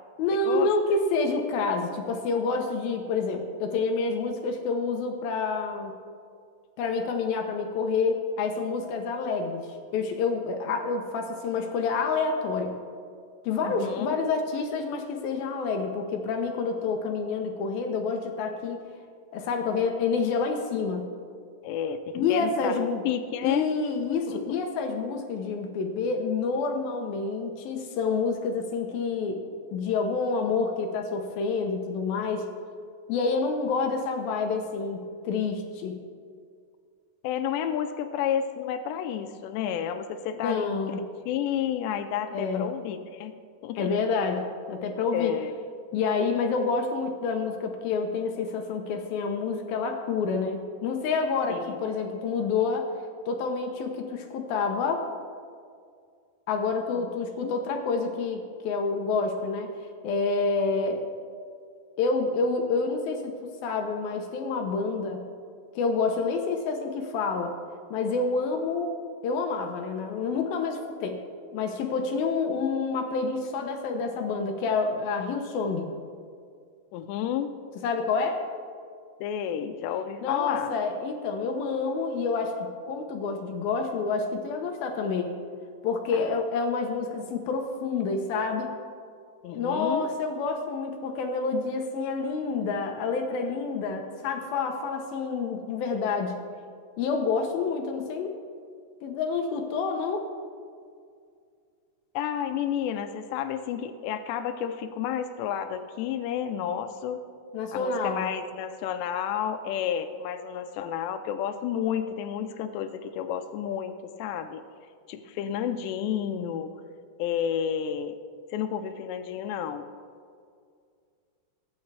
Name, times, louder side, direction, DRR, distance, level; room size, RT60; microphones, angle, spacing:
voice 1, 0.2-5.9 6.8-12.8 13.4-18.8 19.3-21.1 22.1-23.0 23.4-32.5 33.1-36.0 40.4-41.0 42.3-42.7 43.8-45.3 45.9-52.9 53.3-55.1 56.5-59.7 60.0-61.1 62.0-65.2 65.8-67.5 67.9-68.9 69.2-71.2 71.5-75.9 77.8-78.4 80.2-85.3 85.8-88.7 89.5-96.4 97.0-98.4 99.0-100.3 107.5-108.3, left 4 dB, 70° left, 4 dB, 2.4 m, -28 dB
voice 2, 13.6-14.1 21.6-23.7 24.3-24.4 37.2-40.7 41.3-43.3 43.6-43.9 45.1-45.5 51.5-51.8 57.0-57.1 57.4-57.5 76.9-77.6 79.2-80.8 86.1-86.4 89.4-90.1 102.1-107.3 107.7-114.6 115.1-116.7 117.2-118.2 118.5-119.9, left 9 dB, 90° left, 7 dB, 2.8 m, -31 dB
22.0 x 9.3 x 3.3 m, 2.2 s
omnidirectional pair, 4.8 m